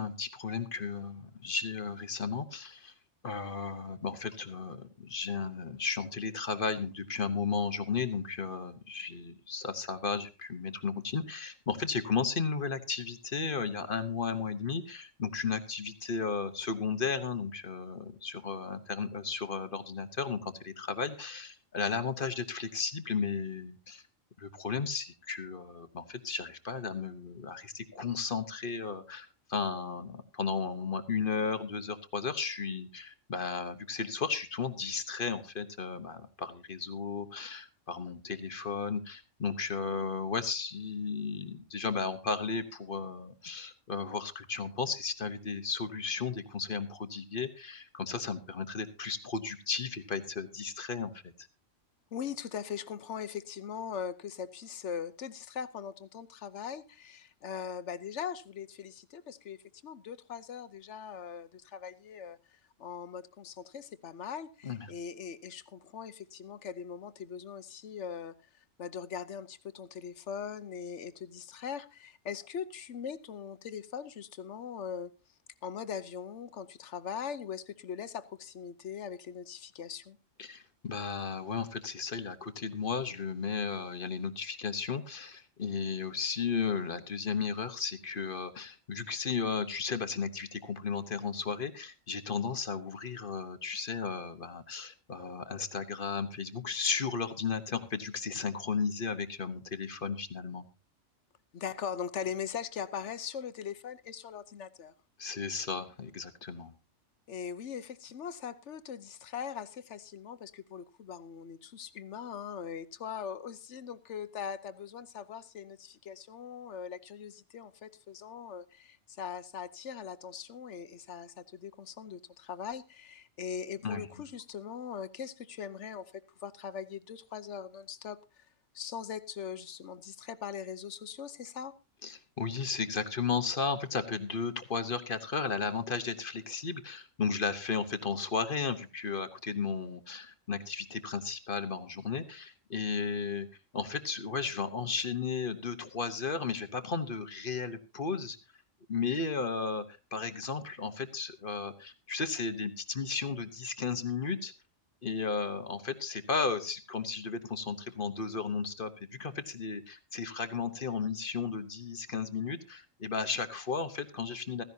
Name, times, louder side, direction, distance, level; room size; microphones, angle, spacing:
voice 1, 0.0-2.9 3.2-24.0 24.4-51.1 64.6-64.9 80.4-100.6 105.2-106.7 123.8-124.1 132.0-143.5 143.7-148.4 148.9-154.5 155.0-164.6, left 5 dB, 45° left, 1.1 m, -34 dB
voice 2, 52.1-68.3 68.8-75.1 75.6-80.2 101.5-104.9 107.3-126.1 126.4-128.5 128.7-131.7, left 7 dB, 65° left, 1.2 m, -41 dB
15.5 x 15.0 x 2.7 m
omnidirectional pair, 1.3 m